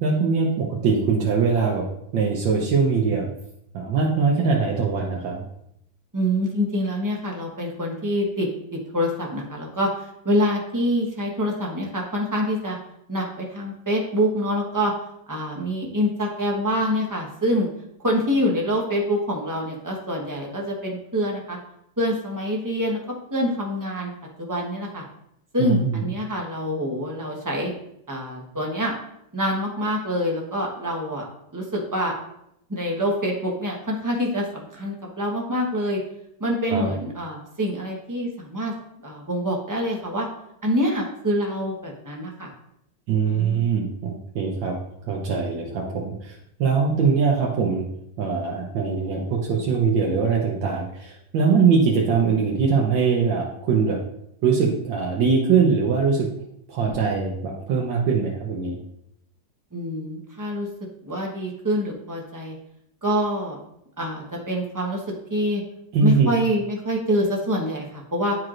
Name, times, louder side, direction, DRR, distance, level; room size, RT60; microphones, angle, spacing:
voice 1, 0.0-1.8 2.1-3.3 3.7-5.4 25.6-26.0 36.7-36.9 43.1-44.7 45.1-47.8 48.2-54.0 54.4-56.3 56.7-58.8 65.9-66.3, right 5 dB, 75° right, -1 dB, 1.5 m, -22 dB
voice 2, 6.1-12.8 13.1-14.9 15.3-17.7 18.0-21.6 22.0-23.0 23.3-24.1 24.4-25.0 25.5-27.7 28.1-28.9 29.3-31.2 31.5-32.1 32.7-36.0 36.4-38.7 39.0-40.3 40.6-42.5 43.2-43.7 59.7-60.7 61.0-62.6 63.0-63.6 64.0-65.6 66.0-68.4, equal, 15° right, -1 dB, 0.8 m, -26 dB
11.0 x 4.6 x 2.5 m, 0.77 s
omnidirectional pair, 2.1 m